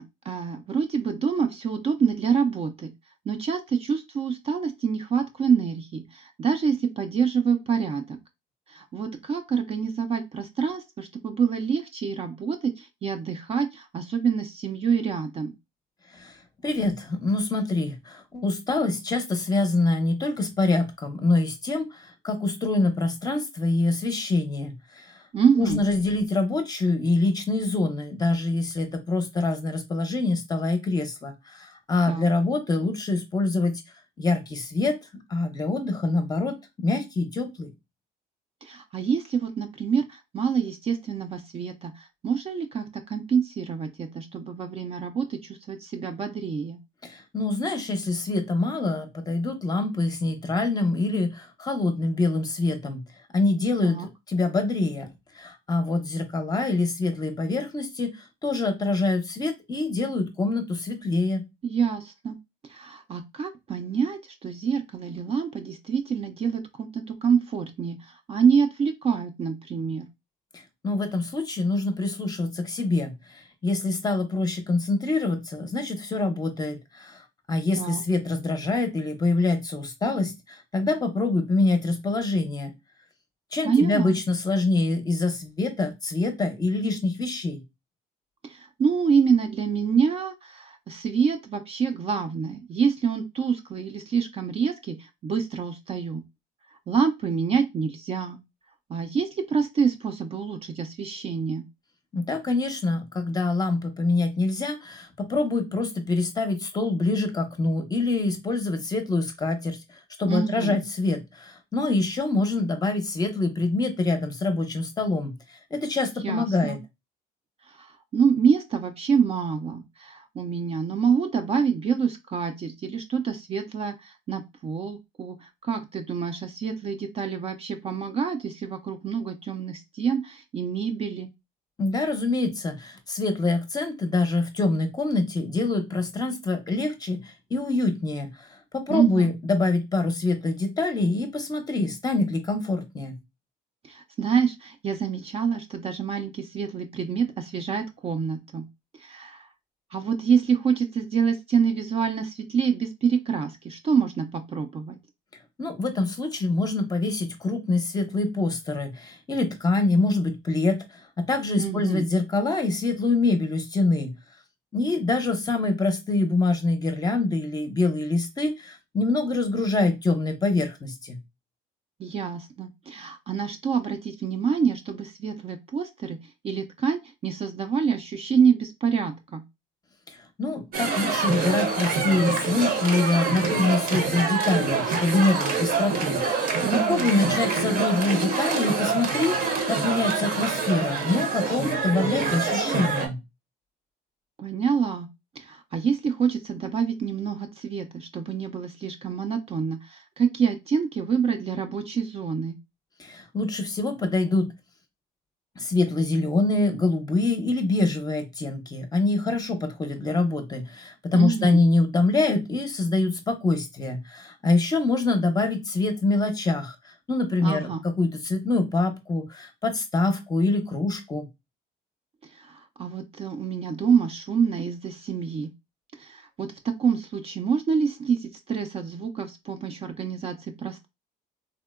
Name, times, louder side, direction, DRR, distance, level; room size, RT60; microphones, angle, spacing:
voice 1, 0.0-2.9 3.3-8.2 8.7-15.5 25.3-25.8 32.1-32.3 38.6-46.8 53.8-54.1 61.6-62.4 62.7-70.1 77.8-78.0 83.6-84.1 88.4-96.2 96.9-98.4 98.9-101.6 110.3-110.8 116.2-116.8 117.8-131.3 138.9-139.3 143.9-148.6 149.0-149.5 149.9-155.0 161.6-162.0 172.0-176.2 176.4-179.4 186.6-187.1 194.4-195.1 195.4-202.6 211.1-211.6 217.4-217.8 222.4-225.5 226.0-230.9, right 6 dB, 35° right, 7 dB, 0.4 m, -26 dB
voice 2, 16.6-25.1 25.6-33.8 34.2-35.0 35.3-37.7 47.0-53.0 53.3-55.1 55.4-61.4 70.5-77.2 77.5-82.7 83.5-87.6 102.1-109.8 110.2-115.3 115.7-116.8 131.8-138.3 138.7-143.1 155.6-160.8 161.2-164.1 164.7-171.2 180.1-193.2 203.0-204.5 205.6-216.8 217.1-221.2, left 3 dB, 20° left, 6 dB, 0.6 m, -25 dB
sound 1, 180.7-193.1, right 5 dB, 60° right, 0.7 m, -26 dB
3.6 x 2.1 x 2.3 m, 0.22 s
cardioid pair, 110°, 17 cm